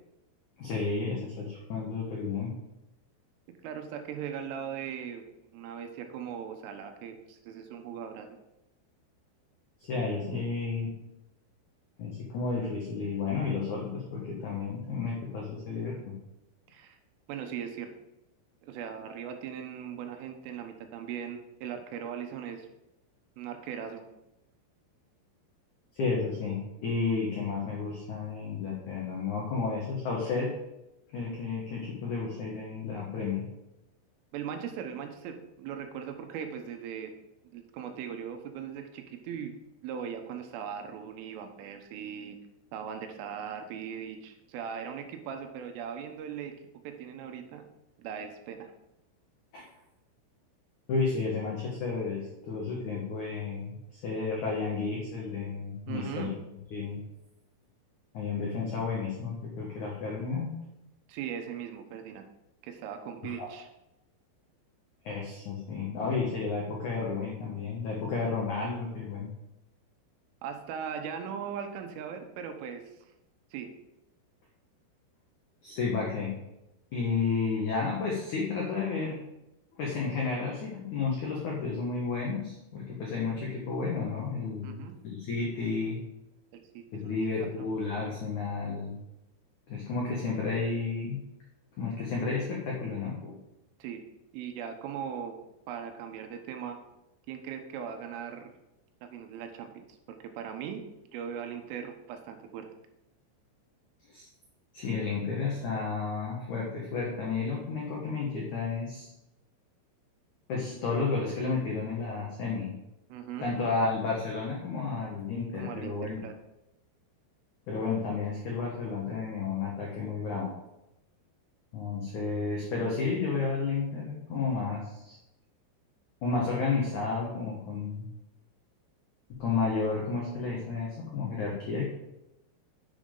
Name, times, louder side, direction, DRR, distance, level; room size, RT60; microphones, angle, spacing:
voice 1, 0.6-2.5 9.8-10.9 12.0-16.1 25.9-30.5 31.1-33.4 49.5-49.6 50.9-56.3 56.7-57.0 58.1-60.6 63.2-63.5 65.0-69.3 75.6-76.4 76.9-79.2 79.8-86.0 86.9-89.0 89.7-91.2 91.8-93.4 104.1-104.2 104.7-109.1 110.5-112.7 113.4-116.2 117.7-120.5 121.7-125.2 126.2-128.1 129.4-131.9, left 4 dB, 85° left, -3 dB, 1.7 m, -32 dB
voice 2, 3.6-5.2 5.5-8.3 16.7-17.0 17.3-17.9 18.6-22.7 23.4-24.0 34.3-37.1 37.5-39.5 39.8-42.4 42.7-46.5 46.8-47.6 48.0-48.7 55.9-56.3 61.1-62.3 62.6-63.7 70.4-72.8 73.5-73.7 84.6-84.9 86.5-87.2 87.6-87.7 93.8-94.0 94.3-95.4 95.7-96.8 97.3-98.5 99.0-99.8 100.1-100.8 101.1-102.7 113.1-113.5 115.6-116.3, right 8 dB, 80° right, 5 dB, 3.5 m, -39 dB
10.5 x 8.4 x 3.8 m, 0.92 s
omnidirectional pair, 5.9 m